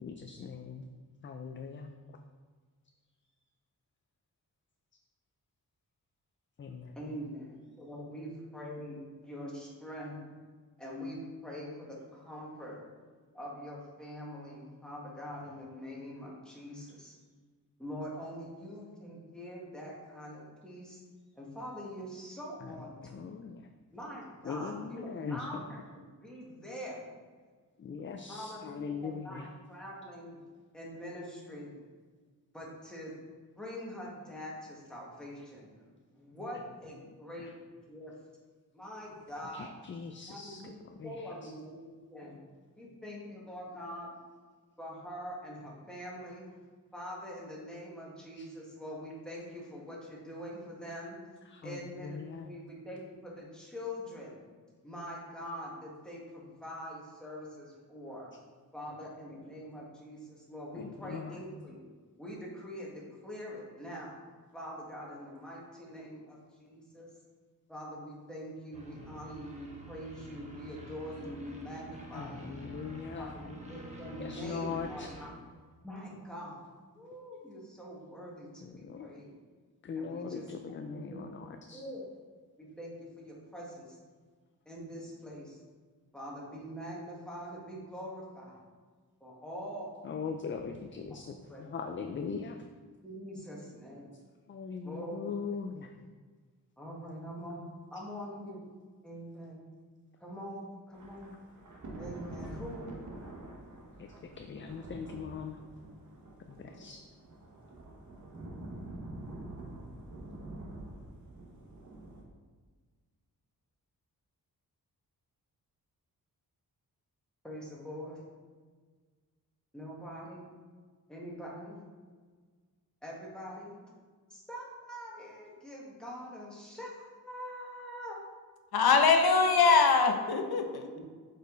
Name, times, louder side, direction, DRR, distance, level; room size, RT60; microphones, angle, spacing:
voice 1, 0.0-0.9 1.2-1.9 6.6-7.0 22.6-22.7 23.0-23.6 24.4-25.5 27.8-29.5 37.4-37.5 39.5-40.7 41.0-41.5 48.4-48.5 51.5-52.6 60.7-61.4 72.1-73.3 74.2-75.1 78.6-79.2 79.8-81.8 90.0-92.6 94.5-95.9 104.0-105.6 106.5-107.0, left 5 dB, 35° left, 5 dB, 0.4 m, -40 dB
voice 2, 6.9-10.2 10.8-12.8 13.3-17.1 17.8-21.0 21.4-23.3 23.9-27.0 28.3-29.4 29.7-30.4 30.7-31.7 32.5-33.1 33.6-35.7 36.1-38.1 38.7-39.7 40.3-40.8 41.0-42.4 42.8-44.1 44.8-46.5 46.9-51.2 51.6-54.4 54.8-58.3 58.7-61.8 62.2-64.1 64.5-67.1 67.7-72.6 73.2-75.3 75.8-76.6 76.9-79.3 79.9-81.2 81.7-82.0 82.6-84.0 84.6-85.6 86.1-88.6 89.2-89.9 90.7-90.8 91.4-92.0 93.0-94.1 94.8-95.3 95.8-95.9 96.8-97.6 97.9-98.6 99.0-99.6 100.2-101.3 101.9-102.9 117.4-118.2 119.7-120.5 121.1-121.8 123.0-123.8 124.3-128.2 130.9-131.0, equal, ahead, -5 dB, 1.7 m, -44 dB
sound 1, 68.7-75.3, right 1 dB, 20° right, 1.1 m, -48 dB
Thunder / Rain, 100.9-112.2, right 2 dB, 50° right, 1.3 m, -46 dB
voice 3, 128.7-130.8, left 4 dB, 75° left, 5 dB, 0.7 m, -23 dB
6.6 x 5.1 x 3.9 m, 1.5 s
wide cardioid pair, 110°, 37 cm